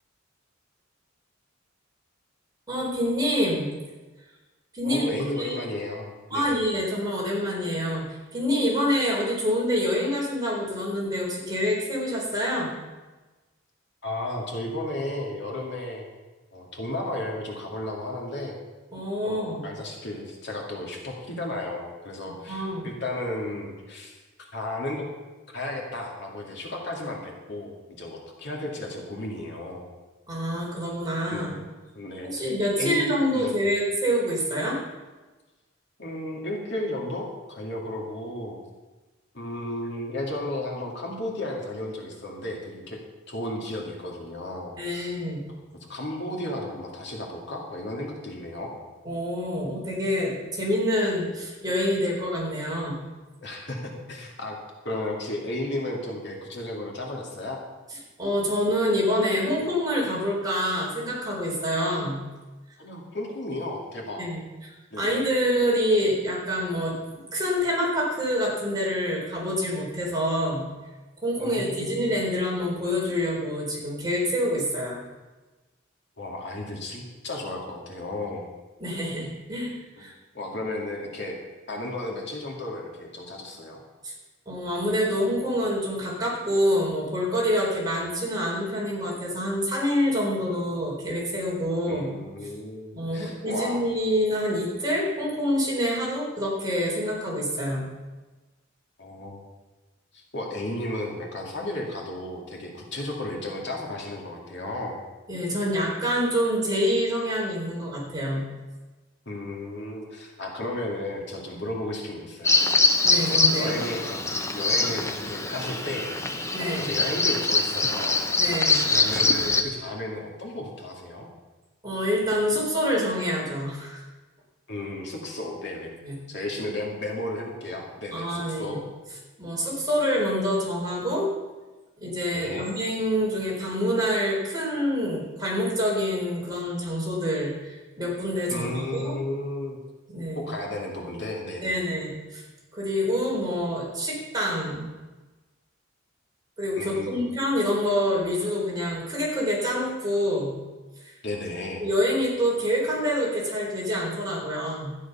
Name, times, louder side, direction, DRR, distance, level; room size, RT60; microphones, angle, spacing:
voice 1, 2.7-3.7 4.7-5.6 6.3-12.7 18.9-19.6 22.3-22.9 30.3-31.5 32.2-34.8 44.8-45.4 49.0-53.0 58.2-62.2 64.2-70.6 71.2-75.0 78.8-80.1 84.0-84.1 84.5-92.1 92.9-97.9 105.3-108.5 113.0-113.8 116.5-116.9 118.4-118.8 121.8-124.0 126.0-126.1 128.1-128.8 129.4-131.3 132.0-139.1 140.1-140.4 141.6-142.4 142.7-144.9 146.6-150.6 151.0-151.1 151.8-155.0, equal, 20° right, -4 dB, 4.0 m, -26 dB
voice 2, 4.8-6.6 14.0-16.1 16.5-18.6 19.2-24.1 24.5-25.1 25.5-29.9 31.3-31.7 31.9-32.3 32.8-33.0 33.3-33.7 36.0-38.6 39.3-43.0 43.3-45.2 45.7-48.7 53.4-54.6 54.8-57.6 62.8-64.2 64.9-65.2 71.4-72.2 76.2-78.5 80.0-80.1 80.3-83.8 91.9-93.8 99.0-99.4 100.1-105.0 109.3-112.6 113.4-116.1 116.7-118.2 118.9-121.3 124.7-125.9 126.3-128.8 132.3-132.7 138.5-139.8 140.3-141.8 146.8-147.2 151.2-151.9, left 1 dB, 60° left, 0 dB, 2.4 m, -34 dB
Bird vocalization bird call bird song, 112.4-119.6, left 3 dB, 15° left, 0.9 m, -23 dB
12.5 x 9.9 x 5.7 m, 1.2 s
head